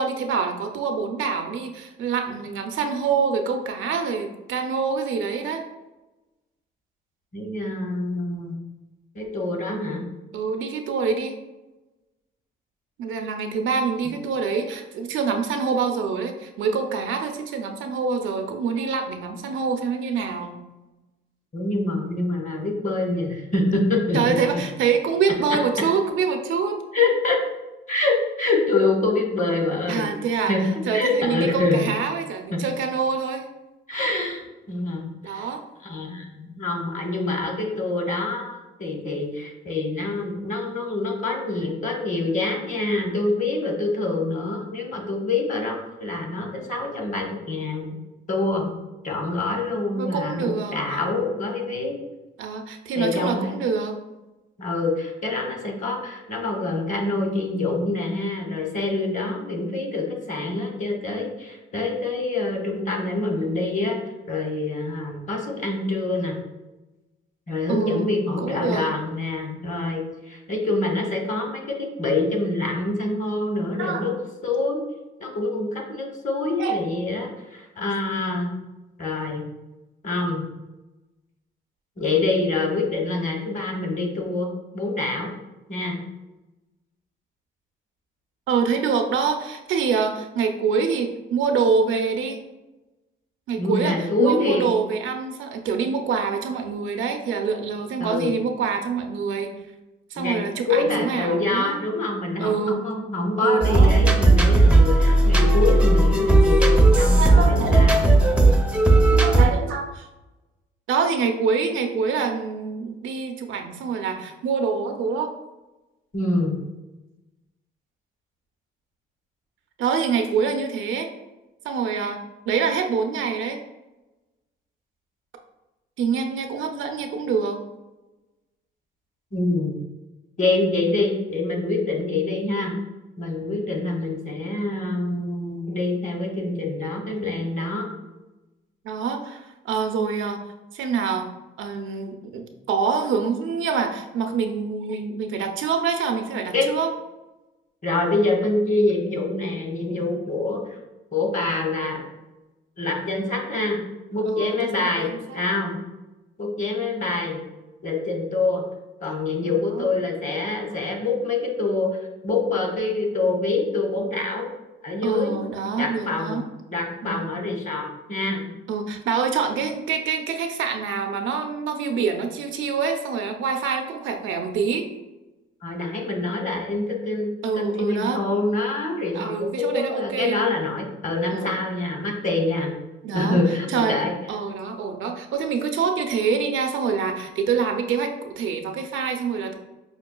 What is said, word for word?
đi thấy bảo là có tour bốn đảo đi lặn ngắm san hô rồi câu cá rồi cano cái gì đấy đấy. Cái, ờ, cái tour đó hả? Ừ, đi cái tour đấy đi. Là là ngày thứ ba mình đi cái tour đấy, chưa ngắm san hô bao giờ đấy, mới câu cá thôi chứ chưa ngắm san hô bao giờ, cũng muốn đi lặn để ngắm san hô xem nó như nào. Ủa, nhưng mà nhưng mà là biết bơi gì? Trời ơi, thấy thấy cũng biết bơi một chút, cũng biết một chút. Tôi không có biết bơi mà ơi. À thế à, trời ơi, thế thì mình đi câu cá với cả chơi cano thôi. Ừ. Đó. À, không à, nhưng mà ở cái tour đó thì thì thì nó nó nó nó có nhiều có nhiều giá nha. Tôi ví và tôi thường nữa, nếu mà tôi ví ở đó là nó tới sáu trăm ba mươi ngàn. Tour trọn gói luôn Thôi là cũng bốn được. đảo có cái ví. Ờ, thì nói Thì chung là trong cũng được. ừ cái đó nó sẽ có, nó bao gồm cano chuyên dụng nè ha, rồi xe đưa đón miễn phí từ khách sạn á cho tới tới tới ờ, trung tâm để mà mình đi á, rồi à, có suất ăn trưa nè, rồi Ừ, hướng dẫn viên hỗ cũng trợ được. đoàn nè, rồi nói chung là nó sẽ có mấy cái thiết bị cho mình lặn san hô nữa, rồi nước suối nó cũng cung cấp nước suối hay là gì đó. À, rồi không vậy đi, rồi quyết định là ngày thứ ba mình đi tour bốn đảo nha. Ờ thấy được đó. Thế thì ờ, ngày cuối thì mua đồ về đi. Ngày cuối là Ngày cuối mua mua thì đồ về ăn xong- kiểu đi mua quà về cho mọi người đấy, thì là lượn lờ xem có gì thì ừ mua quà cho mọi người. Xong rồi ngày là chụp cuối ảnh sống là tự ảo do nữa. đúng không, mình không Ừ. không không không có Ừ đi đó. ấy mình đi. Ừ, ngày cuối thì mình vui vậy đi xong rồi sao? Đó thì ngày cuối ngày cuối là đi chụp ảnh xong rồi là mua đồ các thứ đó. Ừ. Đó thì ngày cuối là như thế. Xong rồi à, đấy là hết bốn ngày đấy. Thì nghe nghe cũng hấp dẫn, nghe cũng được. Ừ. vậy vậy đi, vậy mình quyết định vậy đi ha. Mình quyết định là mình sẽ um, đi theo cái chương trình đó, cái plan đó. Đó. Ờ, rồi ờ, xem nào. Ờ, có hướng nhưng mà mà mình mình mình phải đặt trước đấy, chắc là mình sẽ phải đặt Cái trước. rồi bây giờ phân chia nhiệm vụ nè, nhiệm vụ của của bà là lập danh sách ha, book vé Ừ, máy tôi sẽ lập bay danh sách. không, book vé máy bay, lịch trình tour. Còn nhiệm vụ của Đó. tôi là sẽ sẽ book mấy cái tour, book ờ, cái tour vi ai pi tour bốn đảo ở Ờ, dưới, đó đặt được phòng đó. đặt phòng ở resort ha. Ừ, bà ơi chọn cái cái cái cái khách sạn nào mà nó nó view biển, nó chill chill ấy, xong rồi wifi nó cũng khỏe khỏe một tí. Hồi nãy mình nói là Ừ, ừ đó. Intercontinental đó, resort Ừ, của cái Phú chỗ đấy là Quốc, ok. cái đó là nổi ở năm Ừ, sao nha, mắc tiền nha. đó. Trời. Ok. Ờ đó, ổn đó. Ô thế mình cứ chốt như thế đi nha, xong rồi là để tôi làm cái kế hoạch cụ thể vào cái file, xong rồi là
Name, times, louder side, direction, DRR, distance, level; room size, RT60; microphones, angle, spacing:
voice 1, 0.0-5.6 10.3-11.3 13.0-20.6 24.1-26.8 29.9-30.5 30.9-33.5 35.2-35.6 50.0-50.8 52.4-54.0 67.7-68.1 68.4-68.9 73.8-74.1 76.6-76.8 88.5-92.4 93.5-99.6 100.1-101.8 102.4-102.8 103.4-103.9 107.1-108.0 109.1-110.1 110.9-115.3 119.8-121.1 121.6-122.2 122.5-123.6 126.0-127.6 138.8-140.4 140.7-141.3 141.6-146.9 154.2-155.4 159.4-159.9 165.0-166.4 167.0-167.3 168.7-174.9 177.4-178.2 179.2-180.5 181.3-181.6 183.0-183.4 183.7-184.0 184.3-189.5, right 5 dB, 80° right, 5 dB, 0.5 m, -25 dB
voice 2, 7.3-8.6 9.1-10.0 14.0-14.1 21.5-24.6 26.9-27.4 27.9-30.1 30.5-30.7 30.9-31.8 32.5-32.6 33.9-35.5 35.8-48.0 48.3-48.7 49.0-52.0 53.0-53.4 54.6-64.0 64.3-66.4 67.5-74.1 74.4-74.8 75.2-78.5 79.0-79.5 80.0-80.4 82.0-85.3 85.7-86.0 93.6-94.7 98.0-98.3 100.2-108.1 116.1-116.5 129.3-129.8 130.4-132.7 133.2-137.9 146.5-146.7 147.8-150.8 151.1-152.0 152.8-153.8 154.1-155.8 156.4-157.4 157.8-158.6 159.0-164.5 164.8-165.3 165.8-166.4 166.7-168.5 175.6-182.7 183.1-184.1, left 2 dB, 40° left, 2 dB, 0.9 m, -25 dB
sound 1, 103.6-109.5, right 2 dB, 5° right, 0.4 m, -16 dB
5.2 x 2.3 x 2.2 m, 1.0 s
cardioid pair, 90°, 20 cm